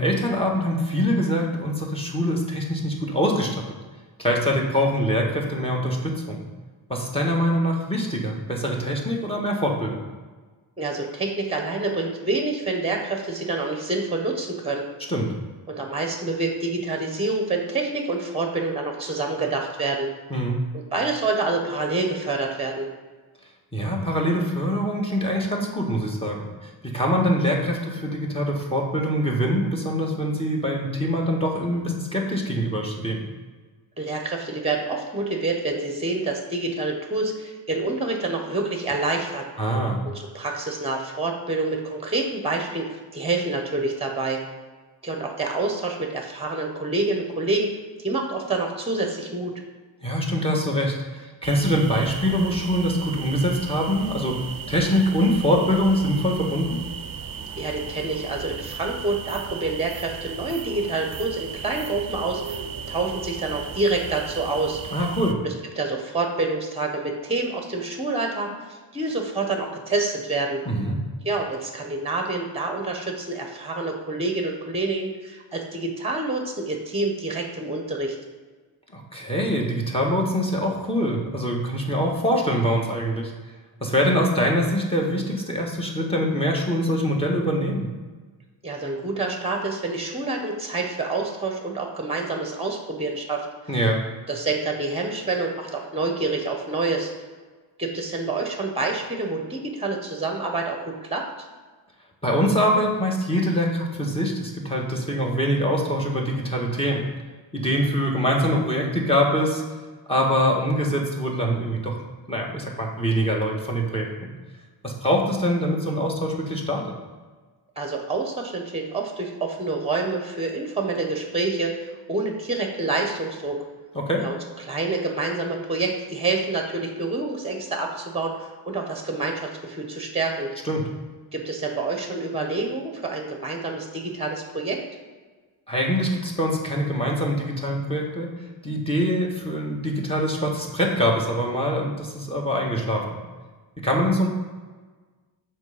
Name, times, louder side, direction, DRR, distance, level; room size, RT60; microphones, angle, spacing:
voice 1, 0.0-3.6 4.2-6.4 6.9-10.0 15.1-15.3 20.3-20.6 23.7-33.3 39.6-40.0 50.0-56.8 64.9-65.4 70.6-71.0 78.9-83.3 83.8-87.9 93.7-94.0 102.2-107.0 107.5-109.6 110.1-112.0 112.3-114.3 114.8-116.8 123.9-124.2 130.6-130.8 135.7-138.3 138.6-143.2 143.8-144.3, equal, 10° left, 0 dB, 1.6 m, -24 dB
voice 2, 10.8-14.9 15.7-20.1 20.9-22.9 34.0-39.5 40.0-44.4 45.0-47.7 48.0-49.5 57.6-64.8 65.4-70.6 71.2-78.1 88.6-93.5 94.3-97.1 97.8-101.2 117.8-123.6 124.2-130.5 131.3-134.8, right 3 dB, 10° right, 3 dB, 1.2 m, -27 dB
sound 1, 51.4-65.3, right 7 dB, 45° right, 0.7 m, -36 dB
6.4 x 4.5 x 5.1 m, 1.4 s
cardioid pair, 55°, 50 cm